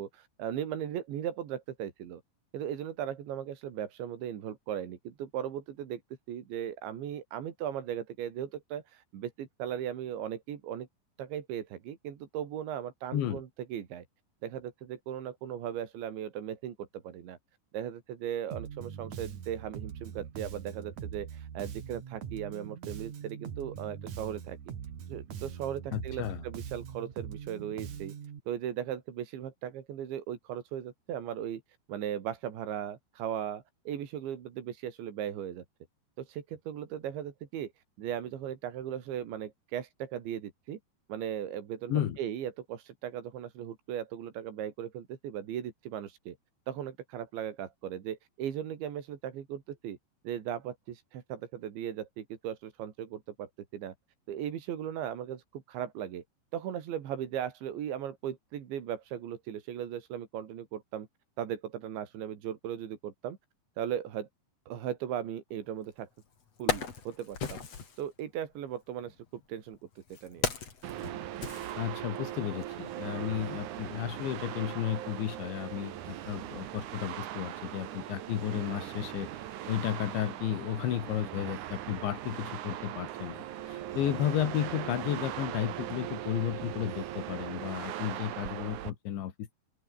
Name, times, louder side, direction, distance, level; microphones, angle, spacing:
voice 1, 0.0-2.2 2.5-6.0 6.3-10.9 11.2-14.0 14.4-17.4 17.7-24.6 25.1-28.1 28.5-31.6 31.9-35.6 36.2-37.7 38.0-40.8 41.1-46.4 46.7-50.0 50.2-53.9 54.3-56.2 56.5-61.1 61.4-63.4 63.8-64.3 64.7-66.1 66.6-67.6 68.0-69.8 70.1-70.5, right 10 dB, 85° right, 4.9 m, -37 dB
Bass guitar, 18.5-28.4, right 8 dB, 50° right, 3.2 m, -42 dB
voice 2, 25.9-26.4 41.9-42.2 71.8-79.3 79.7-89.5, left 11 dB, 85° left, 4.5 m, -33 dB
Wood, 65.8-65.9 66.4-68.0 69.0-72.3 72.6-72.8, left 6 dB, 40° left, 4.0 m, -36 dB
sound 1, 70.8-88.9, right 12 dB, 65° right, 2.1 m, -40 dB
omnidirectional pair, 5.1 m